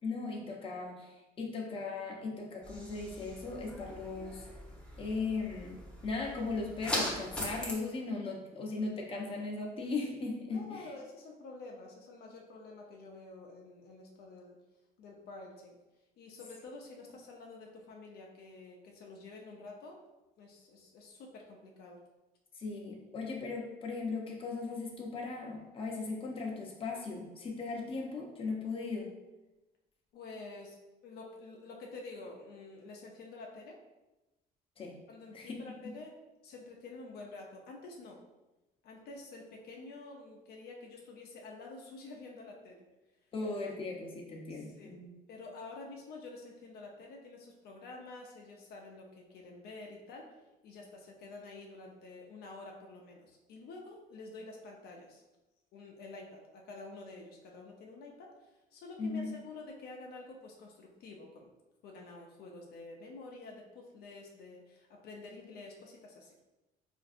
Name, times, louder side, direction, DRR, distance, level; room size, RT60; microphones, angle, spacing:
voice 1, 0.0-4.5 5.0-10.9 22.6-29.1 34.8-35.0 35.3-35.6 35.8-35.9 43.3-45.1 59.0-59.3, left 3 dB, 35° left, -1 dB, 0.7 m, -38 dB
sound 1, 2.6-7.7, equal, 5° left, 0.8 m, -40 dB
voice 2, 10.5-14.6 15.0-15.8 16.2-20.0 20.4-22.0 30.1-33.8 35.1-36.1 36.4-38.2 38.8-42.8 44.5-45.0 45.3-50.4 50.6-55.2 55.7-61.5 61.8-66.3, left 3 dB, 70° left, 0 dB, 0.6 m, -49 dB
3.8 x 2.5 x 2.5 m, 1.0 s
cardioid pair, 110°, 17 cm